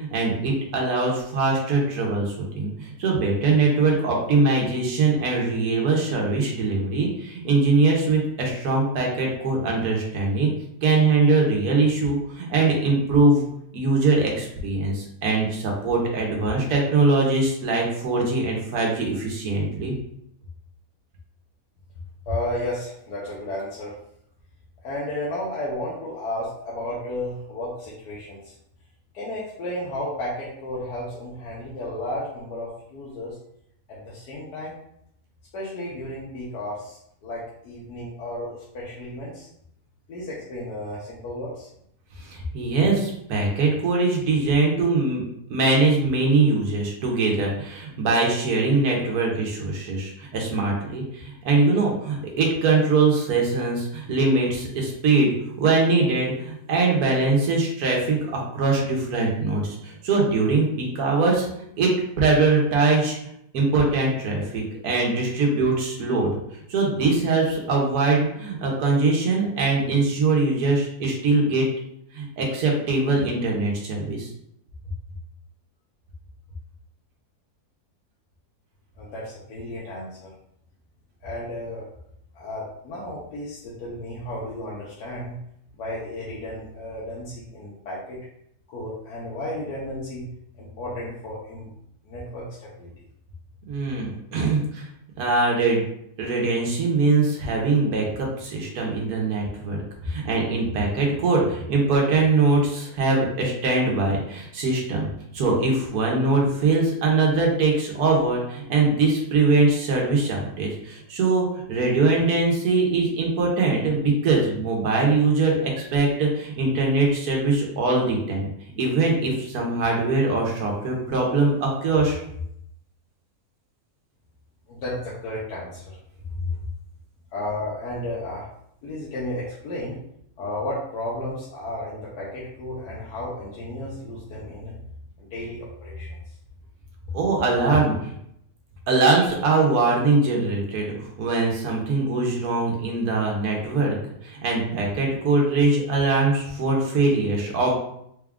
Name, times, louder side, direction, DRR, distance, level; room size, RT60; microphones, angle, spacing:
voice 1, 0.0-10.5 10.8-13.5 13.7-19.9 42.2-45.2 45.5-61.4 61.8-63.2 63.5-66.3 66.7-71.7 72.1-74.3 93.7-94.8 95.2-95.8 96.2-99.8 100.0-105.1 105.3-118.5 118.7-122.2 137.1-138.1 138.9-144.0 144.2-147.7, right 3 dB, 75° right, -1 dB, 1.4 m, -22 dB
voice 2, 22.3-24.0 24.8-28.6 29.1-33.4 33.9-34.7 35.5-39.5 40.1-41.7 79.0-80.3 81.2-81.9 82.3-85.4 85.7-88.2 88.7-90.3 90.6-91.7 92.0-92.9 124.7-126.0 127.3-128.5 128.8-130.0 130.4-134.8 135.2-136.4, left 1 dB, 85° left, -6 dB, 1.4 m, -33 dB
3.9 x 2.4 x 3.5 m, 0.73 s
omnidirectional pair, 1.7 m